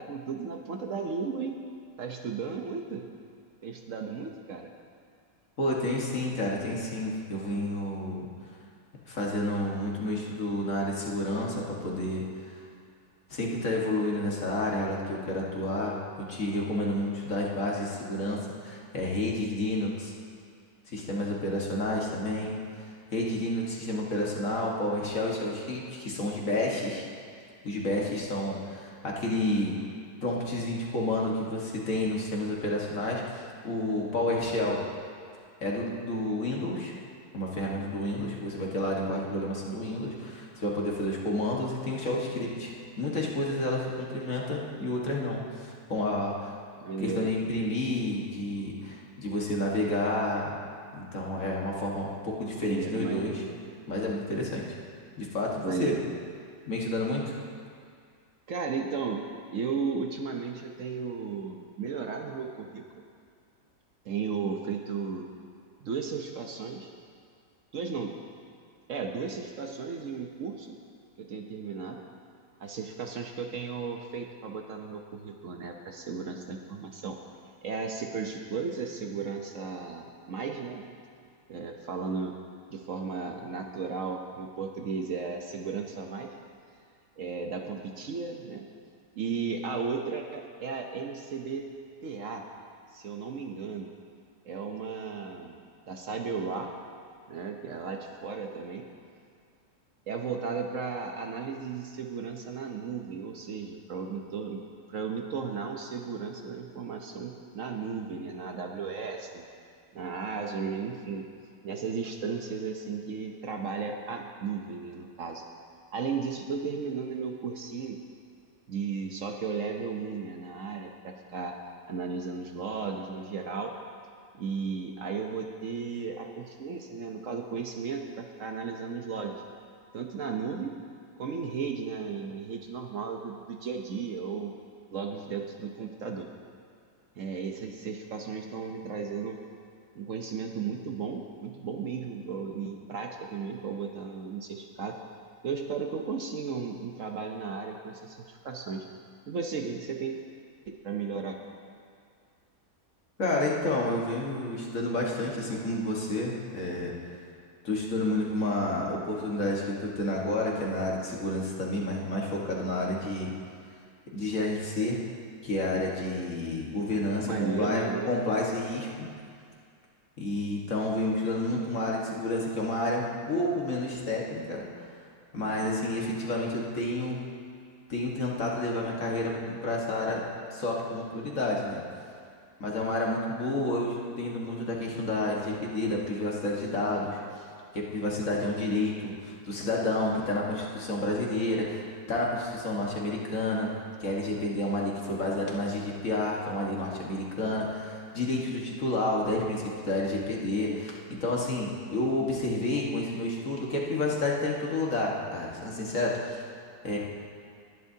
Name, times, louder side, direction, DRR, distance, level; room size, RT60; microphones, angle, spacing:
voice 1, 0.0-1.6 2.0-3.1 3.6-4.7 46.8-47.3 52.6-53.8 55.6-56.0 58.5-59.3 59.5-62.8 64.0-65.3 65.8-66.9 67.7-68.2 68.9-70.8 71.2-72.0 72.6-77.2 77.6-80.8 81.5-82.3 82.7-86.3 87.2-88.7 89.2-91.7 92.0-92.4 92.9-93.9 94.4-95.6 95.9-96.8 97.3-98.9 100.1-104.6 104.9-109.4 109.9-111.3 111.6-115.4 115.9-118.0 118.7-121.6 121.9-123.7 124.3-129.4 129.9-130.8 131.2-134.5 134.9-136.3 137.2-139.4 139.9-145.0 145.4-148.9 149.3-150.2 150.7-151.4 167.2-168.1, right 5 dB, 60° right, 3 dB, 1.0 m, -35 dB
voice 2, 5.6-8.3 9.1-12.5 13.3-20.1 20.9-22.6 22.8-27.0 27.6-29.8 30.2-34.8 35.6-36.9 37.3-42.7 43.0-46.6 47.0-50.5 50.9-53.4 53.9-54.6 55.2-55.9 56.7-57.2 153.2-156.9 157.6-163.3 164.1-165.0 165.4-169.1 170.2-174.8 175.3-177.2 177.9-180.2 180.5-181.8 182.6-187.2 187.7-191.8 192.1-193.7 194.0-206.4 206.8-207.0, left 1 dB, 55° left, -3 dB, 1.8 m, -30 dB
19.5 x 11.0 x 2.7 m, 2.2 s
omnidirectional pair, 1.7 m